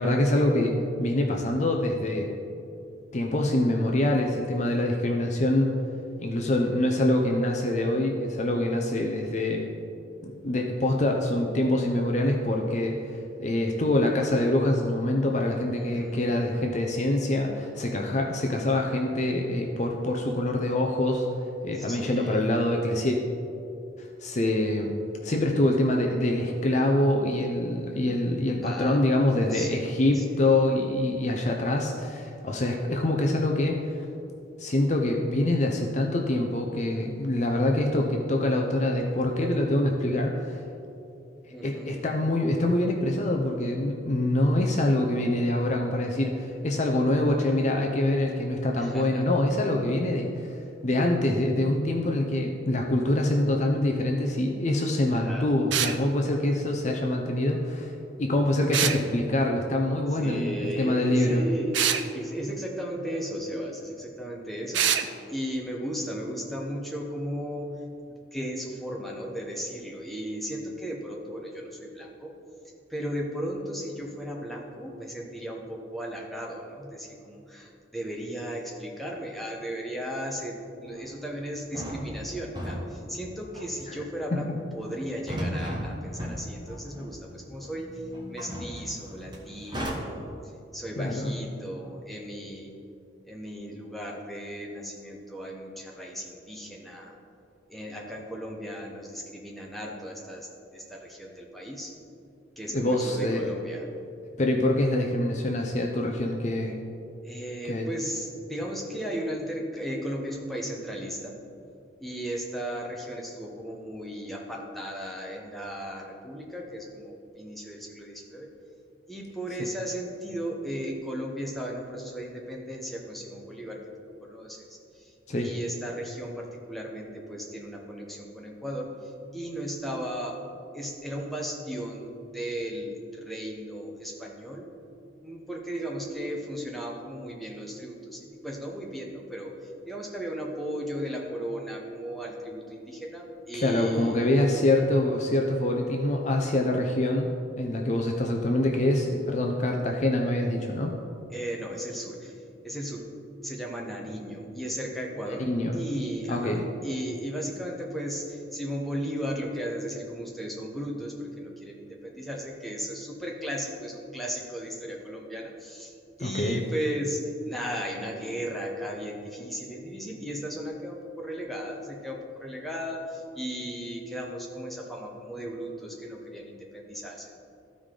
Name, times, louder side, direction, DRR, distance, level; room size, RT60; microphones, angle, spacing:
voice 1, 0.0-2.3 3.1-5.7 6.2-9.6 10.2-21.3 21.6-23.2 24.0-24.9 25.2-34.0 34.6-40.6 41.6-50.6 50.8-57.9 58.2-61.4 91.0-91.3 102.7-103.5 104.4-106.8 107.7-107.9 125.3-125.5 143.5-147.3 147.6-150.9 155.5-155.8 156.3-156.6 166.2-166.6, left 1 dB, 35° left, 2 dB, 0.5 m, -25 dB
voice 2, 15.7-16.3 21.8-22.4 28.6-30.4 41.5-42.0 48.8-49.2 55.1-55.6 60.2-67.7 68.3-72.3 72.9-84.5 84.7-90.3 90.7-92.7 93.2-97.1 97.7-101.9 102.6-103.9 107.2-111.4 112.0-118.5 119.1-123.8 124.2-125.1 125.4-130.4 130.7-134.7 135.2-144.3 151.3-153.1 153.4-165.9 166.2-177.4, equal, ahead, -2 dB, 0.9 m, -36 dB
sound 1, 55.7-56.0 58.7-59.0 61.7-62.0 64.7-65.1, right 9 dB, 75° right, 0.5 m, -24 dB
sound 2, 81.0-81.1 81.4-81.5 81.7-89.9, equal, 20° right, 1.0 m, -37 dB
13.5 x 4.8 x 3.8 m, 2.6 s
head